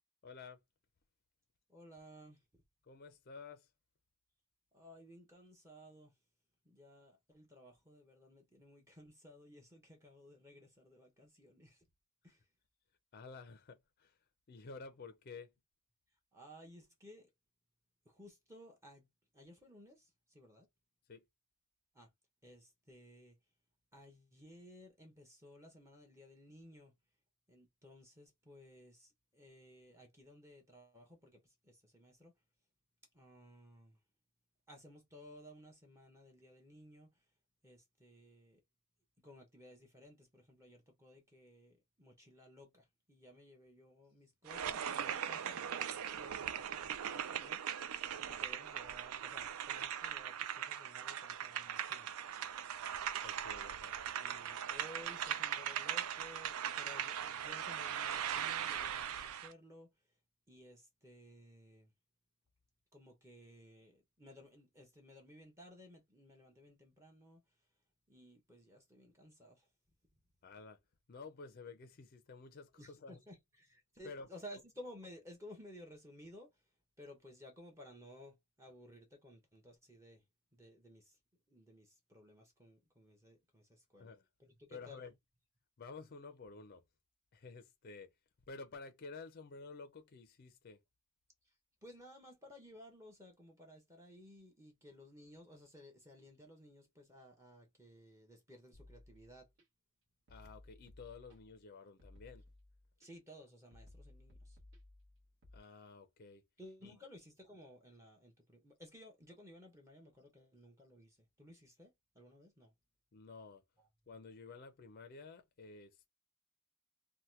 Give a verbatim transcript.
Hola, Hola, ¿cómo estás? ay, bien cansado. Ya el trabajo de verdad me tiene muy cansado y eso que acabo de regresar de vacaciones. Hola, ¿y ahora por qué? Ay, es que justo a- ayer fue lunes, sí, ¿verdad? Sí, Ah, este, ayer empezó la semana del Día del Niño. Entonces, pues, eh, aquí donde trabajo, porque pues, este, soy maestro, ah, hacemos toda una semana del Día del Niño, este, con actividades diferentes. Por ejemplo, ayer tocó de que mochila loca y ya me llevé yo mis cosas y mis cosas porque pues mis hijos no pueden llevar, o sea, tenían que llevar sus cosas en algo que no fuera una mochila. ok, ajá. Y hoy se hace un bebé loco, pero ayer, ayer se me olvidó a mí y ayer no quise hacerlo. Y este, como que me, dorm- este, me dormí bien tarde, me, me levanté bien temprano y pues ya estoy bien cansado. Ala. No, pues se ve que sí hiciste muchas cosas, Sí, pero o sea, sí es como, me- es como medio resumido, pero pues ya como para no aburrirte con tanto así de, de, de mis, de mis problemas con, con ese, con esa escuela. Pero ¿tú qué pero a tal? ver, vamos uno por uno. Este, pero ¿para qué era el sombrero loco que hiciste? Pues nada más para llevarlo, o sea, como para estar ahí y que los niños, o sea, se, se aliente a los niños pues a, a que despierten su creatividad. Ah, ok, y todos los niños llevaron también. Sí, todos, o sea, maestros y niños. Ah, ok. ¿Tú Y nunca lo hiciste como en la, en tu prim- Es que yo, yo cuando iba en la primaria me acuerdo que nunca lo hice. ¿Tú lo hiciste alguna vez? No. no, cuando yo iba a la primaria,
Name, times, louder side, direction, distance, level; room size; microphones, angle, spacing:
voice 1, 0.2-0.6 2.8-3.7 13.1-14.2 14.5-15.5 21.1-21.3 52.7-53.9 70.4-70.8 71.1-73.2 74.0-74.3 84.0-84.3 84.7-85.1 85.8-86.8 87.3-88.1 88.5-90.8 100.3-102.4 105.5-106.4 106.8-107.0 113.1-113.6 114.1-116.1, left 4 dB, 45° left, 0.4 m, -52 dB
voice 2, 1.7-2.6 4.7-6.1 6.6-11.8 12.2-12.4 16.3-17.3 18.0-19.1 19.3-20.7 21.9-22.1 22.4-23.4 23.9-26.9 27.5-32.3 33.1-34.0 34.7-37.2 37.6-38.6 39.2-47.6 48.2-52.1 54.2-59.9 60.5-61.9 62.9-67.4 68.1-69.7 72.8-76.6 77.0-80.2 80.5-81.2 81.5-84.1 84.4-85.0 91.4-91.5 91.8-99.5 103.0-104.6 106.6-112.7 113.8-113.9, equal, 15° right, 0.7 m, -57 dB
sound 1, 44.5-59.5, right 9 dB, 75° right, 0.4 m, -40 dB
sound 2, 98.7-99.6 100.3-101.6 102.0-103.1 103.7-105.6, left 1 dB, 60° right, 1.0 m, -59 dB
2.8 x 2.1 x 3.1 m
head